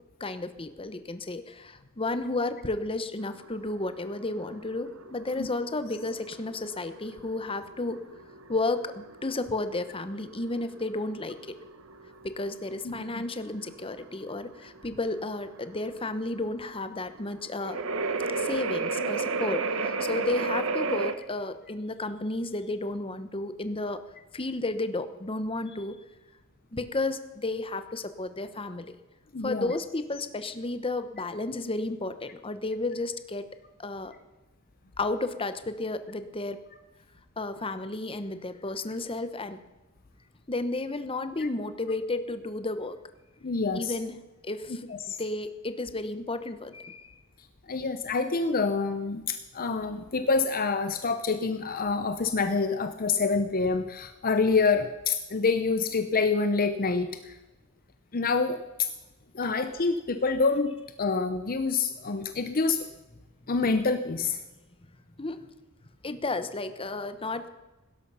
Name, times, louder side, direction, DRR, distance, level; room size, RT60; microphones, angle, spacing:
voice 1, 0.2-8.0 8.5-11.6 12.2-17.8 18.4-24.0 24.3-26.0 26.7-29.0 29.4-34.1 35.0-36.6 37.4-39.6 40.5-43.0 43.7-44.2 44.4-44.8 45.2-47.1 65.2-65.5 66.0-67.4, left 2 dB, 25° left, 11 dB, 1.1 m, -32 dB
sound 1, 3.2-21.1, right 4 dB, 70° right, 1.3 m, -33 dB
voice 2, 12.8-13.2 29.3-29.7 43.4-43.9 44.9-45.2 47.7-57.4 58.1-58.9 59.3-62.9 63.5-64.4, left 4 dB, 45° left, 9 dB, 0.8 m, -27 dB
16.5 x 13.0 x 5.6 m, 1.1 s
head